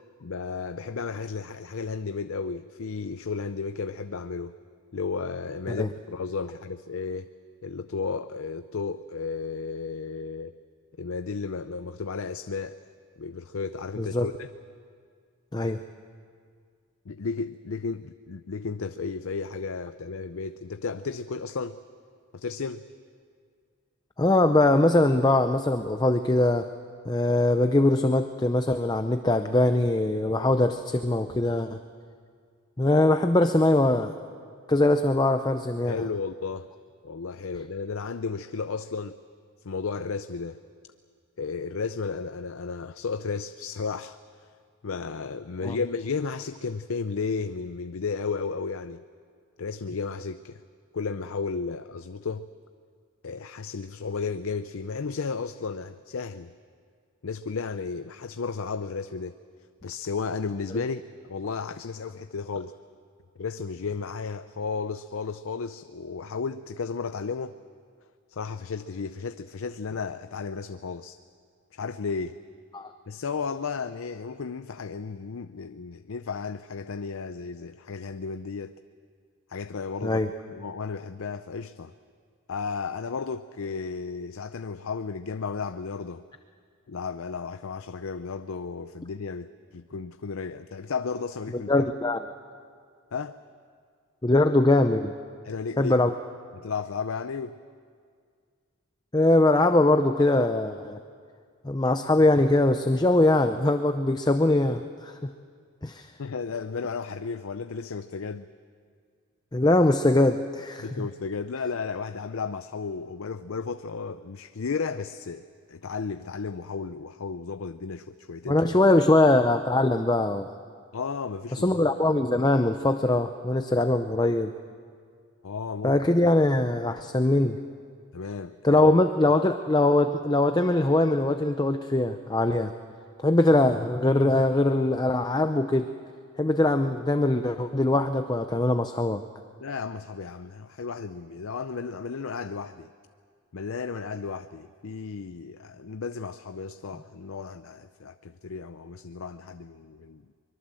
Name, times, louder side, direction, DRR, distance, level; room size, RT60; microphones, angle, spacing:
voice 1, 0.2-4.5 4.9-7.3 7.6-10.5 11.0-12.8 13.2-14.5 17.1-21.8 22.3-22.8 35.9-36.7 37.0-39.2 39.6-40.6 41.4-44.5 44.8-49.0 49.6-50.6 50.9-52.5 53.2-56.5 57.2-59.4 59.8-62.7 63.4-67.5 68.3-71.2 71.7-72.4 73.1-78.8 79.5-81.9 82.5-86.2 86.9-91.9 93.1-93.4 95.4-96.0 96.5-97.6 106.2-108.5 110.8-115.4 115.7-118.8 120.9-121.8 125.4-126.0 128.1-128.8 139.6-142.9 143.5-150.2, left 5 dB, 70° left, 11 dB, 0.5 m, -33 dB
voice 2, 14.0-14.3 15.5-15.8 24.2-26.7 27.1-31.8 32.8-34.1 34.7-36.0 45.6-45.8 72.7-72.9 80.0-80.3 91.7-92.2 94.2-95.1 95.8-96.1 99.1-101.0 101.6-105.3 105.8-106.1 109.5-111.1 118.5-120.5 121.5-124.5 125.8-127.6 128.6-132.7 133.2-135.9 136.4-139.2, left 2 dB, 20° left, 8 dB, 0.5 m, -22 dB
24.0 x 22.5 x 7.6 m, 2.1 s
head